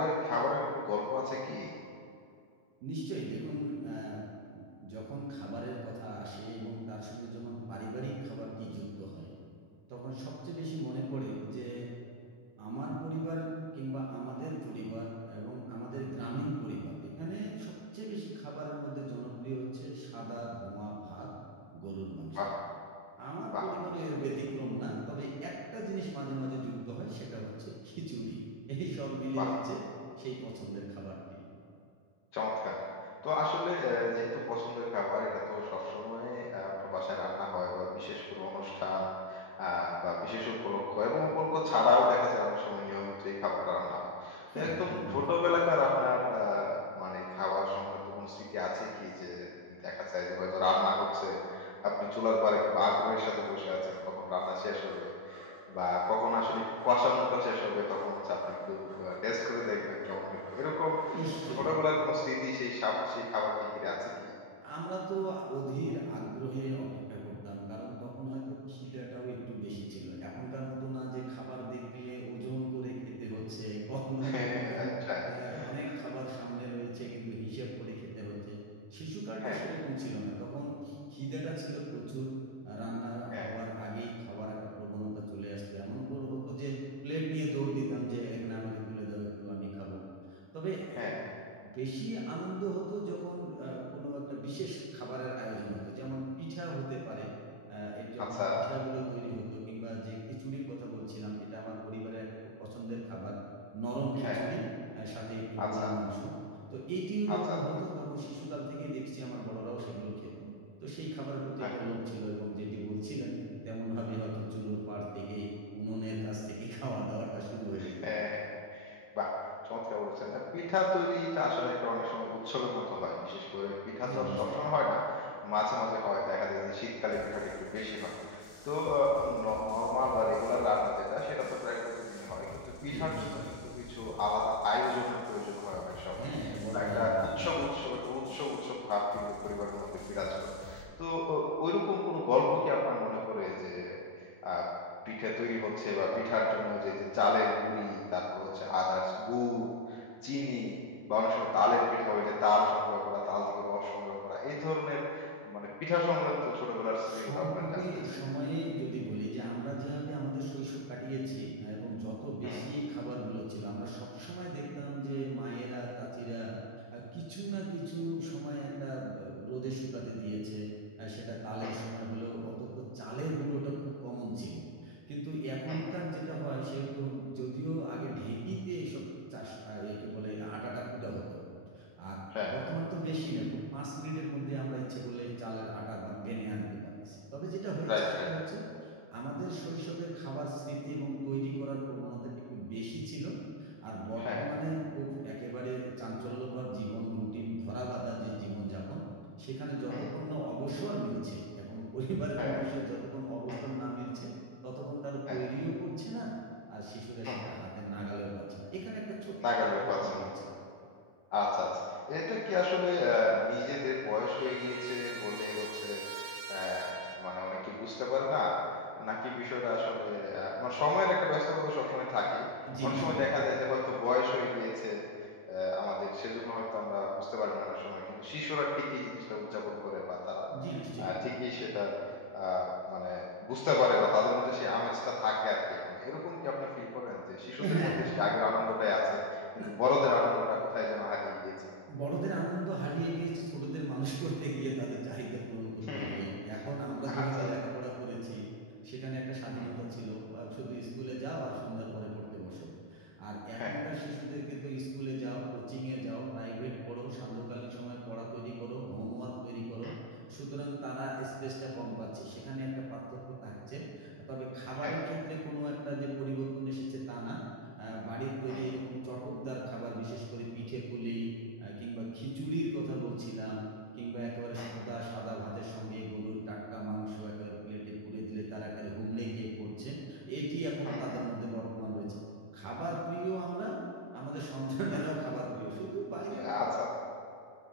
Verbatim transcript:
খাবারের খাবারের কোনো গল্প আছে কি? নিশ্চয়ই দেখুন অ্যা যখন খাবারের কথা আসে এবং তার সঙ্গে যখন পারিবারিক খাবারটি যুক্ত হয়, তখন সবচেয়ে বেশি মনে পড়ে যে আমার পরিবার কিংবা আমাদের পরিবার এবং আমাদের গ্রামীণ পরিবার এখানে সবচেয়ে বেশি খাবারের মধ্যে জনপ্রিয় হচ্ছে সাদা ধোঁয়া ভাত, গরুর মাংস। বাহ! আমার বাহ! পরিবারে এর ব্যতিক্রম না। তবে একটা জিনিস মাঝে, মাঝে যুক্ত হয় সেটা হচ্ছে খিচুড়ি। এই সব মিলিয়ে বাহ! হচ্ছে সেই পছন্দের খাবারটি। চমৎকার। তো আসলে অ্যা যেহেতু পছন্দের খাবার এটা তো সবসময় আ আপনার বাসায় রান্না হয় বা বিশেষ কোনো অনুষ্ঠান আ বা বিশেষ উপলক্ষ এবং উপলক্ষ ছাড়াও দেখা যায় অনেক সময় নিয়মিত এই খাবারটা রান্না হয়। তো হ্যাঁ, একদম একদমই ঠিক। ছোটবেলাকার আপনার আ মানে খাবার সংক্রান্ত কোনো স্মৃতি আছে কি? যে দেখা যায় যে হয়তো রান্না হচ্ছে, আপনি চুলার পাড়ে খুব আগ্রহের সাথে বসে আছেন কখন রান্না শেষ হবে বা কখন আসলে একটু কষানোটা শেষ হবে তখন হচ্ছে আপনি একটু আ টেস্ট করে দেখবেন কেমন হইলো। এরকম নিশ্চয়ই। ছোটবেলার কোনো স্মৃতি সেই সাব সেই খাবারকে ঘিরে আছে কি? আমরা তো অধীর আগ্রহে অপেক্ষা করতাম। কারণ তখন হয়তো খিদেটাও একটু বেশি ছিল। এখনকার মতো না যে খাবার দেখলে ওজন করে খেতে হচ্ছে। কখনো, কখনো রাইট, রাইট। অ্যা অনেক খাবার সামনে রয়েছে কিন্তু হিসেব করে খেতে হচ্ছে। শিশুকালটা হ্যাঁ, সেরকম ছিল না। তখন খিদেটা ছিল প্রচুর। আ রান্না হ্যাঁ, হওয়ার আগেই খাওয়ার একটা প্রবণতা চলে আসতো। এমন করে হতো যে প্লেট নিয়ে দৌড় দিতাম যে, "এখানে আমাকে তুলে দাও একটু আমি খাবো।" তবে হ্যাঁ, বেশি আনন্দ হতো যখন আ কোনো একটা বিশেষ খাবারের আয়োজন হতো। যেমন পিঠা হতে পারে। আ এ যখন আচ্ছা, পিঠাগুলো তৈরি হতো কিংবা যে খিচুড়ির কথা বলছিলাম, এটা আমার পরিবারের একটা খুব পছন্দের খাবার। নরম হ্যাঁ, খিচুড়ি, আ সাথে একটু আচ্ছা, গরুর মাংস। তো এইটিও আচ্ছা, যখন হতো তখন শিশুকাল থেকেই দেখছি আমার বড়রাও সেগুলো খেত। তো সেই খাবারের প্রতি হ্যাঁ, একটা লোভ ছিল এবং যেটি বলছিলেন তেমনভাবে হয়তো চুলোর পাড় থেকে, উনুনের কাছ থেকে খাওয়া-দাওয়াটা শুরু হয়ে যেত। হ্যাঁ, হ্যাঁ। বাহ! চমৎকার বলেছেন। আ পিঠা তৈরিটা আসলে একটা অনেক সময় উৎসবের মতো হয়। বিশেষ করে পিঠা তো জি, আর নিশ্চয়ই। সবসময় হয় না। মাঝে, মাঝে হয়। দেখা যায় যে শীতকালে পিঠাটা একটু বেশি হয়। তো আ ন নরমাল বা রেগুলার রান্না যেটা সেটা তো প্রায় প্রতিদিনই হয়। কিন্তু জি, পিঠার জন্য নিশ্চয়ই। কিন্তু কিছু আলাদা আয়োজনের প্রয়োজন হয় অনেক সময়। হ্যাঁ, বা বলা একটা যায় তাই। উৎসব, উৎসব একটা উৎসব, উৎসব ভাব কিন্তু পরিবারের মধ্যে বিরাজ করে। তো ও ঐরকম কোনো গল্প কি আপনার মনে পড়ে যে আ পিঠা তৈরি হচ্ছে বা পিঠার জন্য যে, যে চালের গুঁড়ি, তারপর হচ্ছে আদার্স গুড়, চিনি বা অনেক সময় তালের পিঠা ওই যে তাল সংগ্রহ করা, তাল থেকে রস সংগ্রহ করা। এই ধরনের মানে পিঠা সংক্রান্ত ছোটবেলার স্মৃতিগুলো আপনার সম্প্রতি জানতে চাই। সময়েই যদি বলি যে আমরা যেভাবে আমাদের শৈশব কাটিয়েছি এবং যত হুম, বেশি এই খাবারগুলো ছিল, আমরা সবসময় দেখতাম যে মায়েরা, চাচিরা আ কিছু না কিছু সময় একটা বা রোদে শুকাতে দিয়েছে। আ সেটা তালের হুম, সময় হলেও অন্তত চালের গুঁড়োটা খুব কমন ছিল। কিন্তু হুম, এখনকার যেটা হয় সেহেতু যদিও আগে ঢেঁকিতে এসব চাষ আ একে বলে আটাটা কুটা হতো। আর হ্যাঁ, বর্তমান তো মেশিন এখন পাঁচ মিনিটের মধ্যে আমরা ইচ্ছে করলে চালের আটা বা বেনে আনতে পারতেছি। তবে যেটা হয়েছে রাইট, সেটা রাইট। হচ্ছে আমাদের শৈশবের খাবার স্মৃতি এবং তৈরি করার প্রবণতাটা একটু বেশি ছিল। আর হ্যাঁ, বর্তমানে খুব একেবারে চাঞ্চল্যকর জীবন রুটিন ধরাবাঁধা যে জীবনযাপন, সেখানে হুম, যতক্ষণ না অবসর মিলছে এবং পরিবারের হ্যাঁ, মানুষের যতক্ষণ অবসর না মিলছে, ততক্ষণ তারা হ্যাঁ, তৈরিও করছে না, আর শিশুরা হুম, সেটা হাতের নাগালেও পাচ্ছে না। এখানে একটা ছোট্ট নাগালেও পার্থক্য পাচ্ছে না। রয়েছে। আচ্ছা, আচ্ছা। এটা কি আসলে আ নিজেদের বয়স হয়ে গিয়েছে বলে হচ্ছে অ্যা মানে অনেকে বুঝতে পারে না? নাকি বিষয়টা আসলে আ মানে সময়ের একটা ব্যস্ততা তো সবসময় থাকেই। জি, অনেক সময় নিশ্চয়ই। দেখা যায় যে হয়তো বয়স হয়ে গিয়েছে অ্যা আমাদের সেজন্য হয়তো আমরা বুঝতে পারি না অনেক সময়। কিন্তু শিশুরা ঠিকই জিনিসটা উদযাপন করে বা তারা জি, আ নিশ্চয়ই। ঠিকই সেটা আ মানে বুঝতে পারে বা তাদের মধ্যে সেই আমেজটা থাকে আরকি এখনো। এরকম কি আপনি ফিল করেন যে শিশুদের হ্যাঁ, মধ্যে সেই আগের আনন্দটাই আছে? না কিন্তু বড়দের আনন্দটা কোথায় যেন হারিয়ে গিয়েছে। বড়দের আনন্দ হারিয়ে গিয়েছে ছোটদের মানুষ করতে গিয়ে তাদের চাহিদা পূরণ করতে গিয়ে। এখন আমরা যেভাবে আচ্ছা, আচ্ছা। লেখাপড়া করেছি, সেখানে একটা হুম, স্বাধীনতা ছিল। আ শুধু স্কুলে যাও আর সন্ধ্যার পরে পড়তে বসো। আর হ্যাঁ, এখনকার শিশুদেরকে তো স্কুলে যাও, কোচিং এ যাও, প্রাইভেট পড়ো, সান্ধ্যকালীন সময়ে পড়া তৈরি করো, হোমওয়ার্ক তৈরি করো। হুম, সুতরাং তারা স্পেসটা কম পাচ্ছে। সেখানে একটা পার্থক্য থাকছে। তবে হ্যাঁ, খাবারের ক্ষেত্রে কোনো একটা যে পরিবর্তন এসেছে তা না। আ বাড়ির তৈরি হুম, এরকম চটকদার খাবার বিশেষ করে পিঠে-পুলি আ কিংবা খিচুড়ির কথা বলছিলাম, কিংবা একেবারে হুম, সুদ্ধা সাদা ভাতের সঙ্গে গরুর টাটকা মাংস একেবারে প্লেটে পুরে দিলে তারা একেবারে হুমড়ে খেয়ে পড়ছে। এটি এখনো হুম, তাদের মধ্যে বর্তমান রয়েছে। খাবার প্রিয় আমরা, আমাদের হুম। সন্তানেরাও খাবার প্রিয়। শুধু বাইরে আচ্ছা।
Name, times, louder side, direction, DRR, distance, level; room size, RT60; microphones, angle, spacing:
voice 1, 0.0-1.7 22.4-22.5 23.5-23.7 29.4-29.5 32.3-49.5 49.8-61.2 61.6-64.3 74.2-75.2 75.5-75.7 79.4-79.6 83.3-83.5 91.0-91.3 98.2-98.7 104.2-104.4 105.6-105.9 107.3-107.6 111.6-111.7 117.8-132.5 132.8-136.2 136.7-144.7 145.1-150.7 151.1-158.2 162.4-162.7 171.6-171.8 175.7-176.0 182.3-182.6 187.9-188.3 194.3-194.5 199.9-200.1 202.4-202.6 203.5-203.6 205.3-205.4 207.2-207.4 209.4-210.2 211.3-230.5 231.0-232.0 232.3-237.9 238.2-241.5 245.9-246.2 247.1-247.5 249.6-249.7 253.5-253.7 259.8-259.9 264.8-264.9 268.5-268.6 274.6-274.7 280.9-281.0 286.4-286.9, left 3 dB, 80° left, -3 dB, 2.0 m, -32 dB
voice 2, 2.8-9.3 9.9-11.9 12.6-21.3 21.7-22.4 23.2-28.4 28.7-29.9 30.2-31.4 44.5-45.2 61.0-61.7 64.6-74.9 75.3-78.6 78.9-82.3 82.6-86.8 87.0-90.0 90.3-91.1 91.7-97.3 97.7-98.4 98.7-102.3 102.6-103.4 103.7-104.7 104.9-106.3 106.7-110.5 110.8-113.4 113.7-118.1 124.0-124.6 132.8-133.4 136.1-137.7 157.0-166.6 166.9-170.7 171.0-179.0 179.3-181.4 181.7-187.9 188.3-199.0 199.4-204.3 204.6-206.3 206.7-209.7 210.0-210.5 222.7-223.3 230.5-231.3 237.6-238.0 239.6-239.7 241.9-248.5 248.8-267.4 267.8-271.3 271.6-273.6 273.9-282.2 282.5-283.8 284.1-286.9, right 2 dB, 70° right, -4 dB, 2.1 m, -38 dB
sound 1, 51.5-51.6 51.9-61.6, right 1 dB, 45° right, 2.2 m, -51 dB
sound 2, 127.1-140.8, left 2 dB, 65° left, 2.2 m, -51 dB
Trumpet, 213.1-217.6, right 6 dB, 90° right, 3.1 m, -44 dB
7.9 x 5.7 x 6.5 m, 2.4 s
omnidirectional pair, 4.7 m